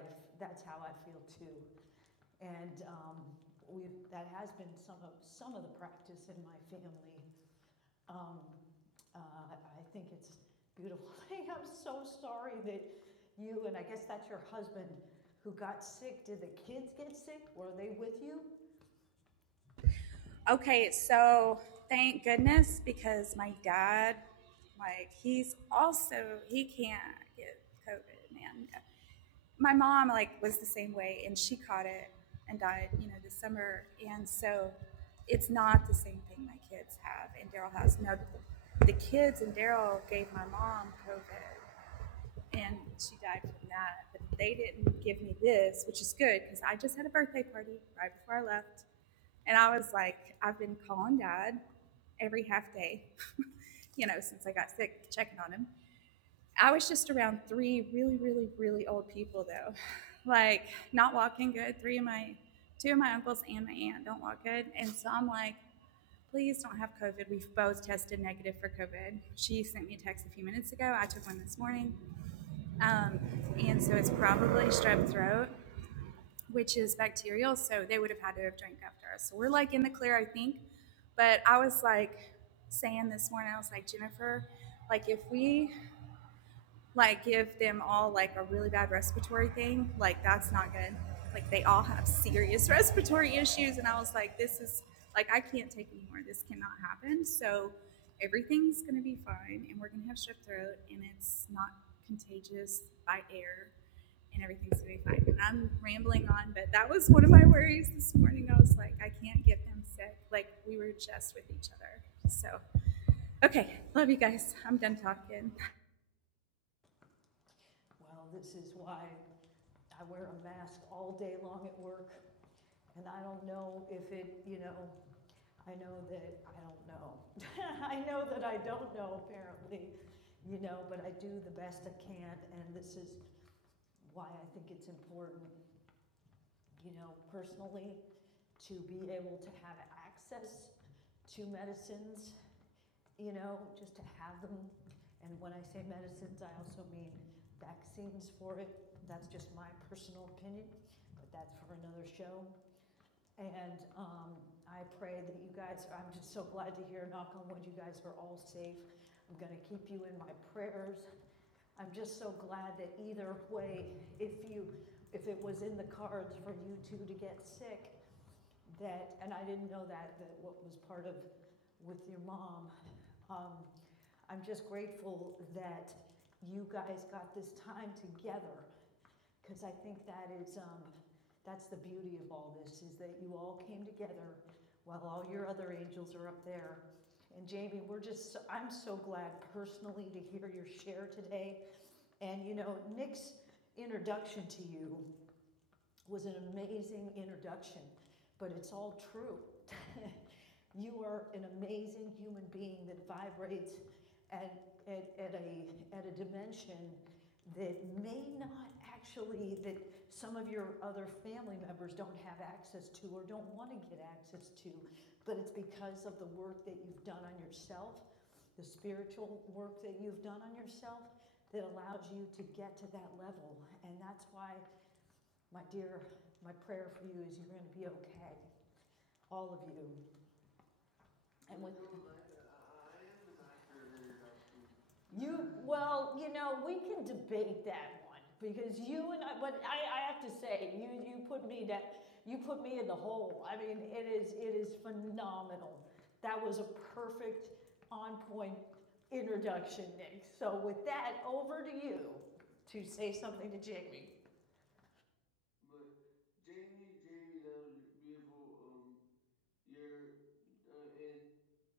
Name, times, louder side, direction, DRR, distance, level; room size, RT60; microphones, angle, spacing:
voice 1, 0.0-1.6 2.0-2.1 2.4-3.3 3.6-7.2 8.1-8.5 9.1-10.4 10.8-15.0 15.4-18.4 19.9-20.4 117.5-117.7 118.0-119.2 119.9-133.3 134.0-135.5 136.7-138.0 138.6-140.9 141.3-142.5 143.2-152.6 153.4-171.2 171.8-176.0 176.4-178.8 179.4-181.0 181.4-184.4 184.9-186.8 187.2-195.0 196.0-199.4 199.6-204.6 204.9-207.0 207.4-217.9 218.3-224.6 225.5-228.4 229.3-230.2 231.5-231.7 235.1-247.7 247.9-248.6 249.1-252.2 252.7-254.1, left 1 dB, 5° left, 2 dB, 1.5 m, -48 dB
voice 2, 20.5-21.6 21.9-24.2 24.8-25.5 25.7-27.6 27.9-28.8 29.6-32.1 32.5-34.7 35.3-38.4 38.7-42.2 42.5-48.6 49.5-50.1 50.4-51.6 52.2-53.3 53.6-55.7 56.6-62.4 62.8-65.5 66.3-76.2 76.5-80.5 81.2-82.3 82.7-86.3 86.9-94.7 95.1-97.7 98.2-101.2 101.5-101.7 102.1-102.8 103.1-103.7 104.3-111.2 111.5-112.0 112.2-112.6 112.9-113.2 113.4-115.7, right 15 dB, 40° right, 21 dB, 0.3 m, -32 dB
voice 3, 231.4-234.8 235.1-235.7 255.6-256.1 256.4-259.0 259.6-261.2, left 3 dB, 25° left, -8 dB, 5.1 m, -58 dB
18.0 x 7.3 x 4.0 m, 1.0 s
supercardioid pair, 165°, 5 cm